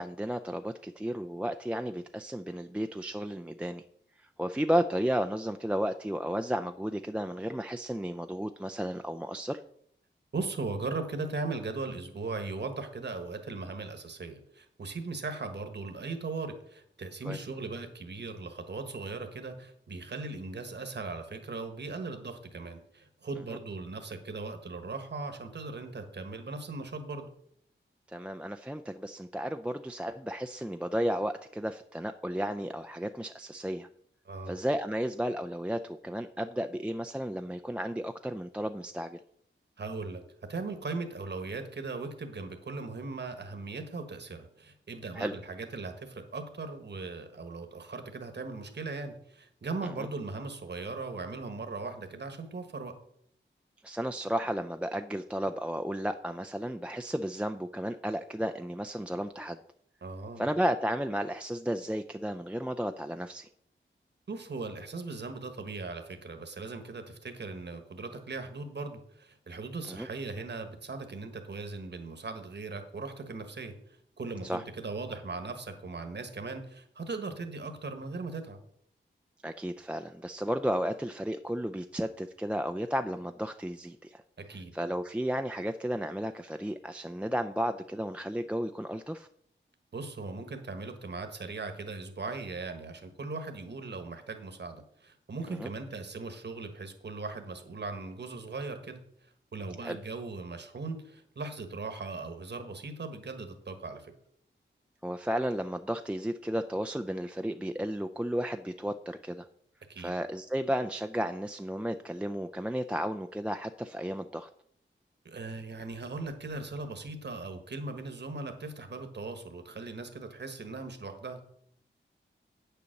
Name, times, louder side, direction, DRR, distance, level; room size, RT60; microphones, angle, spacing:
voice 1, 0.0-3.8 4.2-9.6 17.2-17.4 28.1-33.9 34.5-39.2 45.1-45.3 49.8-50.1 53.8-59.6 60.4-63.5 69.9-70.1 74.4-74.6 79.4-84.2 84.7-89.3 95.5-95.7 99.8-100.0 105.0-109.5 110.0-114.5, equal, 5° right, 6 dB, 0.4 m, -33 dB
voice 2, 10.3-27.3 34.2-34.6 39.8-52.9 60.0-60.4 64.3-78.6 84.5-84.7 89.9-104.1 109.9-110.1 115.2-121.4, right 3 dB, 60° right, 7 dB, 1.4 m, -39 dB
8.2 x 6.9 x 6.4 m, 0.69 s
wide cardioid pair, 70°, 20 cm